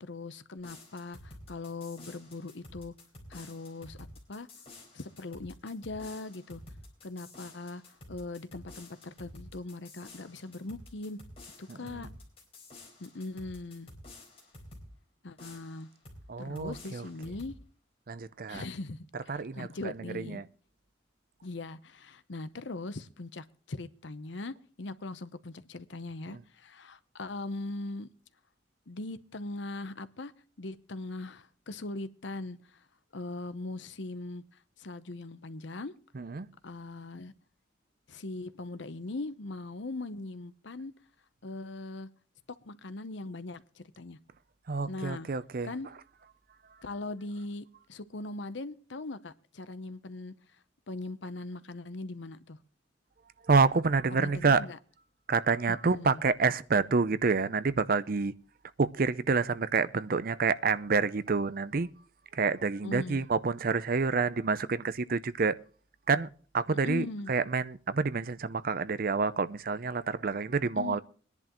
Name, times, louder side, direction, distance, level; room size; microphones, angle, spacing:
voice 1, 0.0-2.9 3.3-4.5 4.9-6.6 7.0-11.2 11.6-12.1 13.0-13.9 15.2-15.9 16.4-17.5 18.5-19.0 19.6-20.4 21.4-28.1 28.9-30.3 30.6-32.8 33.1-34.4 34.8-35.9 36.6-37.3 38.1-40.9 41.4-42.1 42.6-44.2 44.9-45.3 45.6-45.9 46.8-50.3 50.9-52.6 54.2-54.8 55.7-56.2 62.8-63.3 66.8-67.3 70.8-71.0, left 2 dB, 65° left, 0.8 m, -40 dB
sound 1, 0.6-14.9 15.4-16.2 16.5-17.6, left 1 dB, 30° left, 4.3 m, -50 dB
voice 2, 11.7-12.1 16.3-17.1 18.1-18.7 19.1-20.5 26.3-26.4 36.1-36.5 44.7-45.7 46.6-46.8 53.4-54.7 55.3-58.3 58.8-61.9 62.3-65.6 66.1-71.0, right 4 dB, 50° right, 0.5 m, -28 dB
23.0 x 10.5 x 3.0 m
head